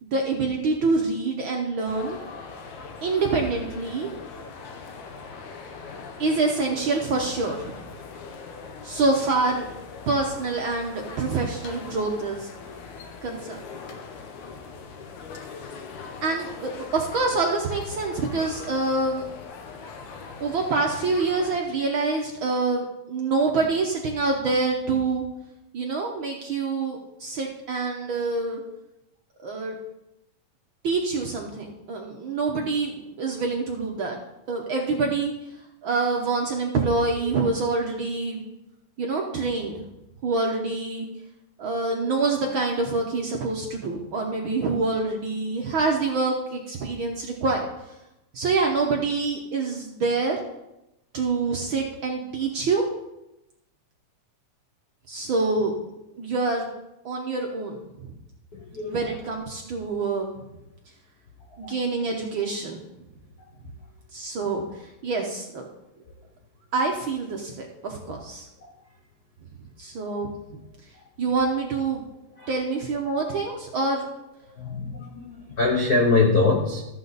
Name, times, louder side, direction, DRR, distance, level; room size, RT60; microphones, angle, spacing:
voice 1, 0.0-2.2 3.0-4.1 6.2-7.7 8.8-9.7 10.1-12.5 13.2-13.6 16.2-19.2 20.4-25.2 25.7-28.6 29.4-29.7 30.8-34.2 34.5-35.3 35.8-38.4 39.0-39.8 40.2-41.1 41.6-47.7 48.3-50.4 51.1-52.8 55.1-55.7 56.1-56.7 57.0-58.1 58.9-60.3 61.6-62.8 64.1-65.7 66.7-68.5 69.8-70.6 71.2-72.0 72.5-74.0, right 3 dB, 60° right, 1 dB, 1.3 m, -26 dB
sound 1, 1.9-21.6, left 5 dB, 85° left, 2.4 m, -41 dB
voice 2, 58.5-59.0 61.6-61.7 72.4-72.5 74.6-76.8, left 3 dB, 65° left, 0 dB, 0.9 m, -23 dB
13.5 x 7.5 x 4.0 m, 0.91 s
omnidirectional pair, 3.3 m